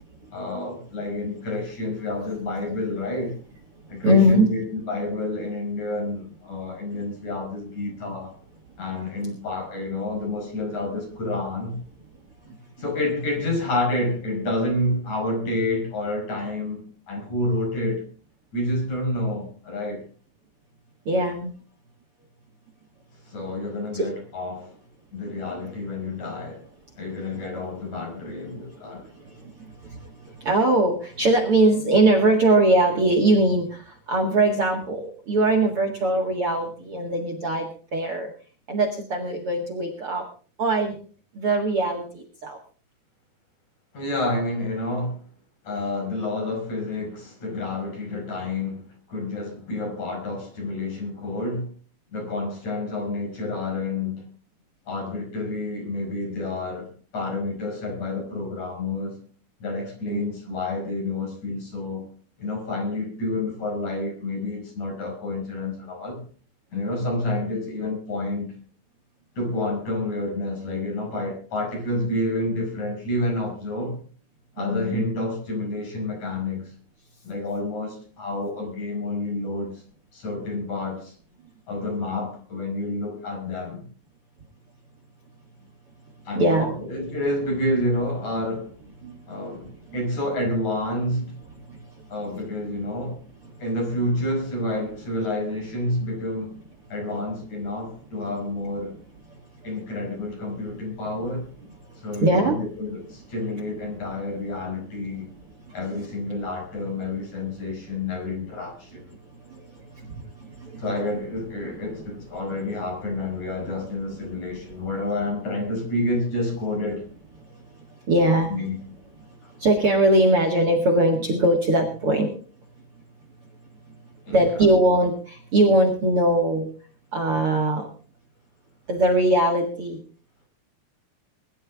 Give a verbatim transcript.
uh, like in Christians, we have the Bible, right? The Christians Mm-hmm. read the Bible. In Indian uh, Indians, we have this Gita, and in Pa- you know the Muslims have this Quran. So it it just had it. It doesn't have a date or a time, and who wrote it. We just don't know, right? Yeah. So you're gonna get off the reality when you die. You're gonna get off the battery in the car. Oh, so that means in a virtual reality, you mean, um, for example, you are in a virtual reality and then you died there, and that's the time you're going to wake up on the reality itself. Yeah, I mean, you know, uh, the laws of physics, the gravity, the time could just be a part of simulation code. The constants of nature aren't arbitrary, maybe they are parameters set by the programmers that explains why the universe feels so, you know, finely tuned for light. Maybe it's not a coincidence at all. And you know, some scientists even point to quantum weirdness, like you know, pi- particles behaving differently when observed, as a hint of stimulation mechanics, like almost how a game only loads certain parts of the map when you look at them. And you Yeah. know, it, it is because you know our um, it's so advanced, uh, because you know in the future civil, civilizations become advanced enough to have more incredible computing power. So, you know, Yeah. they could stimulate entire reality, every single atom, every sensation, every interaction. So I get it, it- it's it's already happened and we are just in a simulation. Whatever I'm trying to speak is just coded for Yeah. me. So I can't really imagine if we're going to go to that point that you Yeah. won't you won't know uh, the reality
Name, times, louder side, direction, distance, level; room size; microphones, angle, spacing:
voice 1, 0.3-3.4 3.9-8.3 8.8-11.7 12.8-18.1 18.5-20.0 23.3-24.7 25.1-26.6 27.0-29.1 43.9-45.2 45.6-51.7 52.1-54.2 54.9-59.2 59.6-62.1 62.4-66.2 66.7-68.5 69.4-74.0 74.6-76.7 77.2-79.8 80.1-81.1 81.7-83.8 86.3-88.7 89.3-91.4 92.1-93.2 93.6-96.6 96.9-99.0 99.6-101.5 102.0-105.3 105.7-109.2 110.8-117.0 118.5-118.8 119.4-119.5 124.3-124.7, left 2 dB, 50° left, 6.5 m, -29 dB
voice 2, 4.0-4.5 21.1-21.5 23.9-24.1 25.5-25.6 27.3-27.5 29.2-38.3 38.7-40.3 40.6-41.0 41.3-42.6 60.1-60.2 74.6-75.1 86.3-86.7 89.0-89.2 91.7-91.8 102.2-102.6 109.5-109.6 110.0-110.8 118.1-118.5 119.6-122.3 124.3-126.7 127.1-127.9 128.9-130.0, right 1 dB, 45° right, 2.3 m, -21 dB
22.0 x 11.5 x 3.6 m
omnidirectional pair, 4.5 m